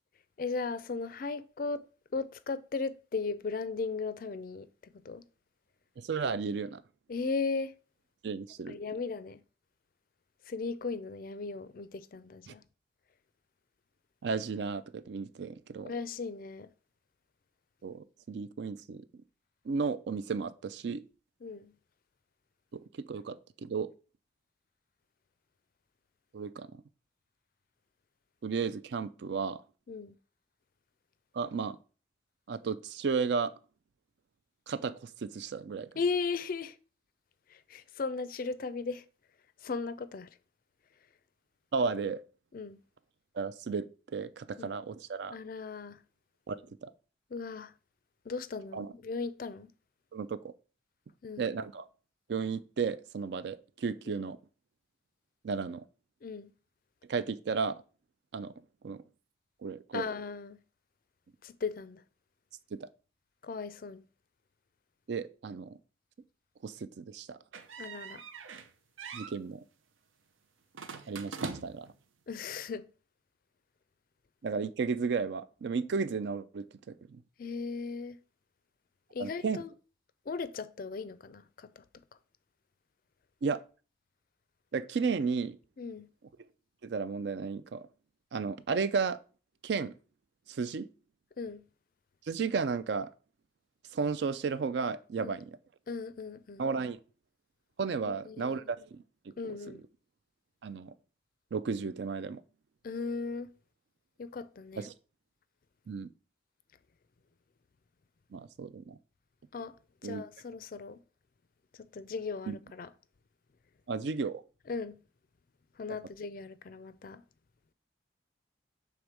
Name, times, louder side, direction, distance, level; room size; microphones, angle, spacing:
voice 1, 0.4-1.8 2.1-4.7 5.0-5.2 7.1-7.7 8.7-9.4 10.5-12.6 15.9-16.7 21.4-21.7 29.9-30.2 36.0-36.8 37.5-39.0 39.6-40.3 42.5-42.8 44.6-44.8 45.3-46.0 47.3-47.7 48.3-49.7 51.2-51.5 54.1-54.2 56.2-56.5 59.9-60.6 61.4-62.0 63.4-64.0 67.8-68.2 72.3-72.9 77.4-78.2 79.1-79.7 80.3-81.8 85.8-86.1 91.4-91.7 95.2-95.3 95.9-96.7 98.1-98.6 99.4-99.8 102.8-103.5 104.2-104.9 109.5-109.7 110.0-111.0 111.7-112.9 114.7-115.0 115.8-117.2, left 4 dB, 45° left, 0.4 m, -37 dB
voice 2, 6.0-6.8 8.2-8.8 12.5-12.6 14.2-15.9 17.8-19.0 19.7-21.0 22.7-23.9 26.3-26.8 28.4-29.6 31.3-31.8 32.5-33.5 34.7-35.9 41.7-42.2 43.4-45.4 46.5-46.9 48.7-48.9 50.1-50.4 51.4-51.9 52.3-54.4 55.4-55.8 57.1-57.8 58.3-58.5 58.8-59.0 59.6-60.0 62.7-62.9 65.1-65.8 66.6-67.4 69.1-69.6 71.1-71.4 71.6-71.9 74.4-77.2 79.2-79.6 83.4-83.6 84.7-85.6 86.8-87.9 88.3-89.2 89.6-89.9 90.5-90.9 92.3-93.1 93.9-95.6 96.6-97.0 97.8-99.0 99.5-99.6 100.6-100.9 101.5-102.4 104.8-104.9 105.9-106.1 108.3-109.0 110.0-110.2 112.5-112.6 113.9-114.4, right 5 dB, 60° right, 0.4 m, -33 dB
sound 1, 67.5-68.7 69.0-69.4 70.7-71.9, right 4 dB, 90° right, 0.7 m, -42 dB
6.6 x 3.5 x 4.7 m
head